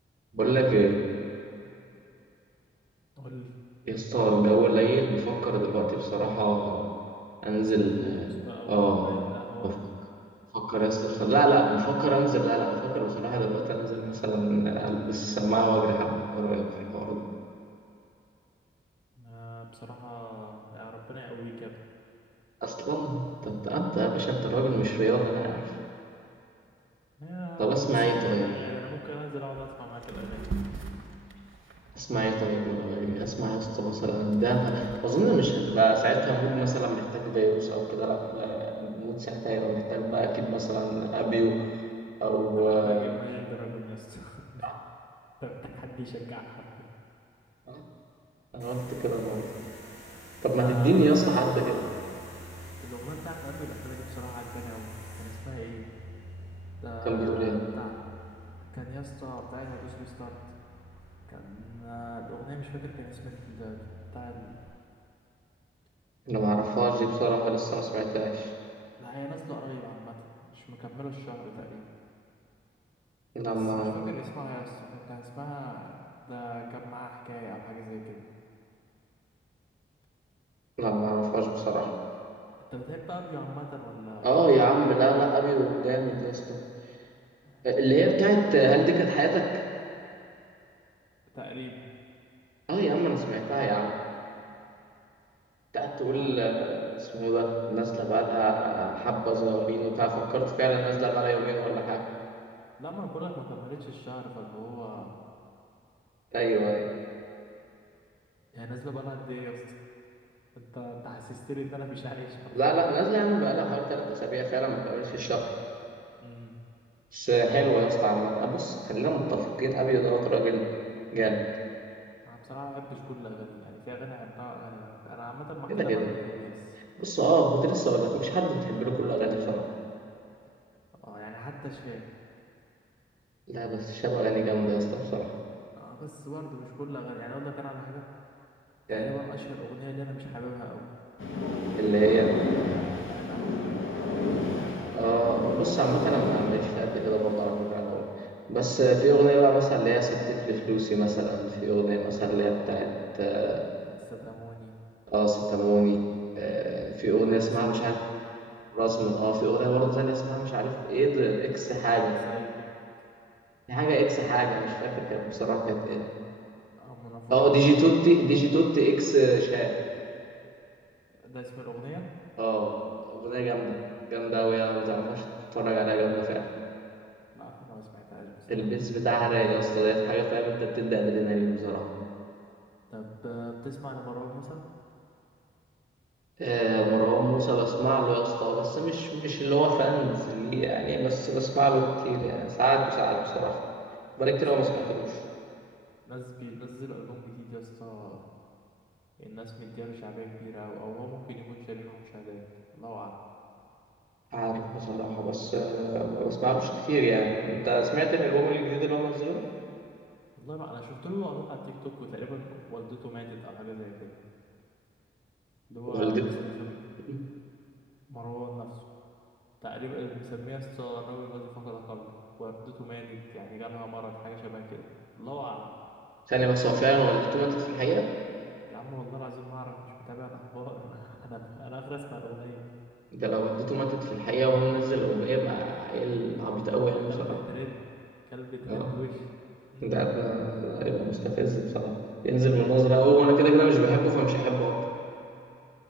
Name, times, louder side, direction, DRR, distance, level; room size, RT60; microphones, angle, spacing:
voice 1, 0.3-1.0 3.9-6.9 7.4-8.3 8.7-9.1 9.6-9.7 10.5-17.2 22.6-25.7 27.6-28.5 31.9-41.8 42.2-43.0 44.6-44.7 47.7-47.8 48.5-49.4 50.4-51.8 57.0-57.6 66.3-68.5 73.3-73.9 80.8-81.9 84.2-86.6 87.6-89.6 92.7-93.9 95.7-102.0 106.3-106.9 112.5-115.5 117.1-120.6 121.1-121.4 125.7-126.1 127.0-129.7 133.5-135.3 138.9-139.1 141.8-142.3 144.9-152.9 153.2-153.7 155.1-156.0 156.3-158.0 158.7-162.2 163.7-166.1 167.3-169.8 172.4-172.7 173.0-173.8 174.1-175.2 175.5-176.5 178.5-181.9 186.4-193.6 194.2-195.0 204.3-209.4 215.9-216.2 217.1-217.2 226.3-228.1 233.1-237.1 238.7-238.9 239.8-242.0 242.2-244.9, right 2 dB, 45° right, -1 dB, 1.0 m, -26 dB
voice 2, 3.2-3.5 7.7-9.7 10.9-11.9 19.2-21.7 27.2-30.5 42.6-44.7 45.4-46.8 50.6-51.9 52.8-55.9 56.8-58.0 58.7-60.4 61.3-64.6 69.0-71.8 73.4-78.2 82.7-84.7 87.4-87.6 91.3-91.9 96.0-96.3 102.8-105.2 108.5-109.6 110.5-112.8 116.2-116.5 122.2-126.7 131.0-132.0 135.7-138.1 138.9-140.9 143.1-143.8 152.2-152.8 153.8-154.7 157.3-157.9 162.1-162.7 166.8-167.8 171.2-172.1 177.3-178.7 182.9-184.6 194.5-194.9 196.0-198.3 199.2-202.4 202.7-203.2 210.4-214.1 215.7-216.8 218.1-218.8 219.6-224.9 225.2-225.7 228.7-232.6 236.9-237.8 238.3-239.3 239.7-240.0, equal, 25° left, 0 dB, 1.1 m, -40 dB
sound 1, 29.1-29.2 29.5-29.7 30.0-32.7 33.2-35.7, right 4 dB, 80° right, 0.8 m, -40 dB
sound 2, 48.6-64.7, equal, 55° left, 2.2 m, -46 dB
sound 3, 141.2-147.6, left 3 dB, 80° left, 0.8 m, -31 dB
10.5 x 4.0 x 7.2 m, 2.7 s
wide cardioid pair, 80°, 20 cm